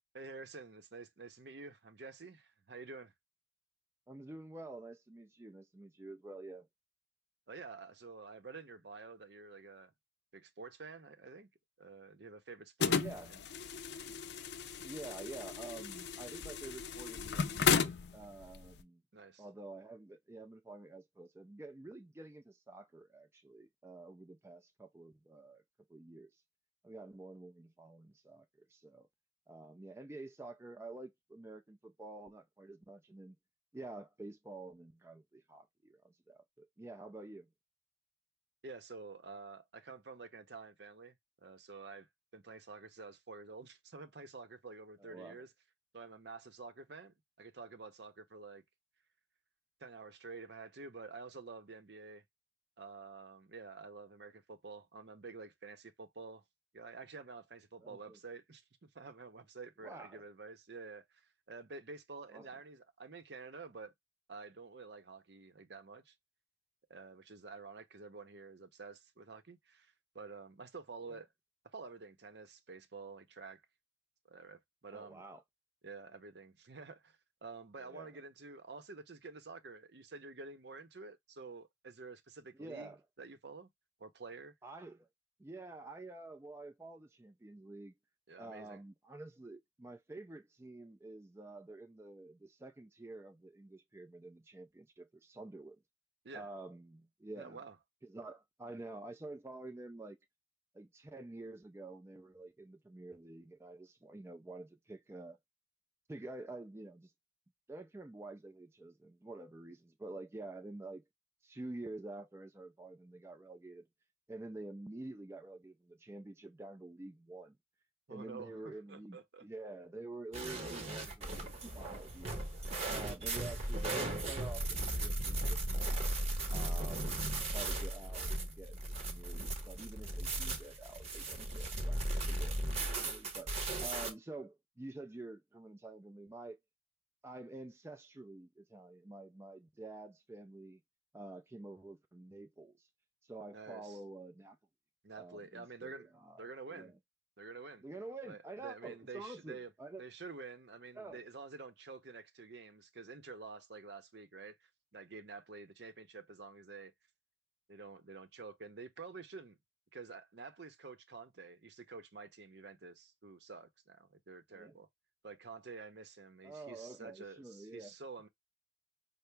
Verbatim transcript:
Hey Harrison, it's nice nice to meet you. I'm Jesse. How you doing? I'm doing well. Nice to meet you. Nice to meet you as well. Yeah. Oh yeah, so I read in your bio that you're like a big sports fan, I, I think. Uh, do you have a favorite sport? Yeah. Yeah. Yeah. Um, I think my favorite sport is um, Nice. although I haven't been, yeah, I've been following it as opposed to I'm getting really getting into soccer actually uh, over the past couple of uh, couple of years. I've gotten more and more into following soccer. So um, yeah, N B A soccer. I like American football, not quite as much, and then yeah, baseball, and then probably hockey rounds it out. But yeah, how about you? Yeah, so uh, I come from like an Italian family. Uh, so I've been playing soccer since I was four years old. So I've been playing soccer for like over Oh thirty wow. years. So I'm a massive soccer fan. I could talk about soccer for like ten hours straight if I had to, but I also love the N B A. Um, yeah, I love American football. I'm a big like fantasy football. Yeah, I actually have my own fantasy football Okay. website. I have my own website for I give Wow. advice. Yeah, yeah. Uh, ba baseball and the Awesome. ironies. I'm in Canada, but I don't really like hockey like that much, uh, which is ironic because everyone here is obsessed with hockey. But um, I still follow Yeah. it. I follow everything: tennis, baseball, like track, whatever. But Oh um, wow. yeah, everything. Yeah. Um, but I want to Yeah. get into honestly, let's just get into soccer. You said you're getting more into it. So is there a specific league Yeah. that you follow or player? I yeah, I uh well I follow the Champions League. Yeah, amazing. Um honestly, my favorite team is uh they're in the the second tier of the English pyramid in the championship. They're Sunderland. Yeah. Um Yeah, yeah, wow. because I I know I started following them like like ten years ago when they were like in the Premier League, and I just wa- you know wanted to pick uh pick I, I you know just I can't remember why exactly they chose them, whatever reasons. But like, yeah, and then like two years after I started following them, they got relegated, and then they immediately got relegated from the championship down to League One, and Oh then they no. were in League, yeah, they were they were in League One for like five years, um, and they actually they made the playoffs and the European Christmas, um, to try to get out and get into the Premier League. But even if they do get out, they don't get to get into the Premier League. But um, so you said you're from an Italian family. My I'm ancestrally Italian. My my dad's family uh, came over from Naples, so I Nice. follow uh, Napoli um, Napoli. I mean, they're instead. gonna Uh, they're gonna yeah, win. They're gonna win. they're gonna win. But I they, I know. mean, It's they should honestly, they I know. they should win. I mean, Yeah, they, as long as they don't choke the next two games, because Inter lost like last week, right? That gave Napoli the championship. As long as they they don't they don't choke, and they probably shouldn't, because uh, Napoli's coach Conte used to coach my team Juventus, who sucks now. Like they're yeah. terrible. But Conte, I miss him. He's he's Oh, such okay, a sure, yeah. he's so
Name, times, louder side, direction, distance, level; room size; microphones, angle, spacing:
voice 1, 0.1-3.1 7.5-9.9 10.3-11.5 11.8-13.0 13.3-13.4 19.1-19.4 38.6-41.1 41.4-45.5 45.9-48.6 49.8-52.2 52.8-56.4 56.7-61.2 61.5-63.9 64.3-66.1 66.9-71.3 71.7-73.6 74.3-75.2 75.8-83.7 84.0-84.5 88.3-88.8 96.2-96.5 97.4-97.7 118.1-119.5 126.4-126.8 143.5-144.0 145.0-146.1 146.4-146.9 147.4-147.8 148.2-149.7 150.0-156.9 157.7-159.6 159.9-164.9 165.2-168.3, right 4 dB, 65° right, 0.7 m, -49 dB
voice 2, 4.1-6.7 12.9-13.3 14.8-19.0 19.4-25.6 25.9-26.4 26.8-29.1 29.5-33.4 33.7-37.5 45.0-45.4 57.8-58.2 59.8-60.2 62.3-62.5 71.0-71.2 74.9-75.4 77.8-78.1 82.6-83.0 84.6-85.1 85.4-87.9 88.4-95.8 96.3-97.6 98.0-100.2 100.7-105.4 106.1-107.1 107.7-111.0 111.4-113.9 114.3-117.6 118.1-121.4 121.7-122.5 122.9-126.1 126.5-132.6 133.0-136.6 137.2-140.8 141.1-142.9 143.2-144.6 145.2-146.9 147.8-150.0 151.0-151.2 164.5-164.8 166.4-167.9, right 2 dB, 15° right, 0.3 m, -49 dB
old recorder, 12.8-18.8, left 6 dB, 60° left, 0.4 m, -35 dB
sound 1, 120.3-134.1, right 1 dB, 35° right, 1.0 m, -37 dB
5.5 x 2.1 x 3.3 m
head